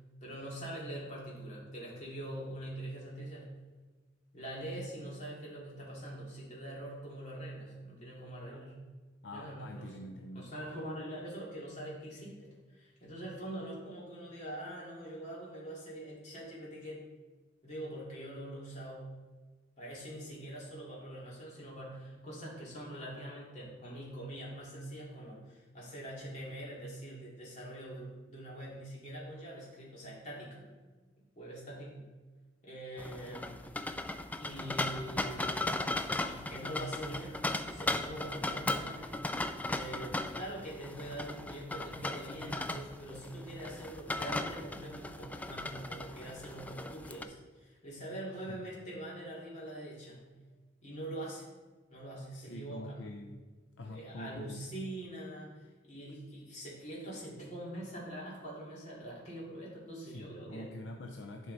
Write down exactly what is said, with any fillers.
pero no sabes leer partitura. Te la escribió una inteligencia artificial. La lees y no sabes qué es lo que está pasando. Si te da error, ¿cómo lo arreglas? No tienes cómo arreglar. Ah, ¿Ya? No, ah, no, entiendo, no entiendo. sabes cómo arreglar eso porque no sabes que existe. Entonces, en el fondo, no es como que uno diga, ah, no, yo hago, me lo hace el ChatGPT que digo porque yo no lo he usado para eso y ni siquiera solo para programación, sino para cosas que son relativamente, a mis comillas, más sencillas como hacer H T M L, es decir, desarrollo de una web, ni siquiera con JavaScript, o sea, estática, web estático. Eh, y que puedo hacer, eh, claro que te puede dar un proyecto de ingeniería, pero si tú quieres hacerlo, quieres hacerlo como tú quieres. El saber, muéveme este banner arriba a la derecha, y no lo hace, no lo hace, se sí, equivoca, que... Ajá, eh, alucina. Y, y, y, se, y esto hace tres meses atrás, cuatro meses atrás que yo probé esto, entonces sí, yo creo que... que una persona que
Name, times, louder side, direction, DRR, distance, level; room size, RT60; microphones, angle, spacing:
voice 1, 0.2-3.6 4.3-8.8 9.3-10.0 10.3-17.0 17.6-19.1 19.8-30.7 31.4-32.0 32.6-33.5 34.4-35.8 36.2-50.3 50.8-51.4 51.9-52.9 53.8-60.7, right 1 dB, 40° left, -5 dB, 2.7 m, -44 dB
voice 2, 9.2-10.5 48.5-48.6 52.3-53.5 53.8-54.6 56.1-56.2 60.0-61.5, left 1 dB, 70° left, 2 dB, 0.6 m, -46 dB
Japanese Ceramic Rice Pot, 33.0-47.2, left 2 dB, 10° left, 0.3 m, -37 dB
11.0 x 4.6 x 4.1 m, 1.3 s
head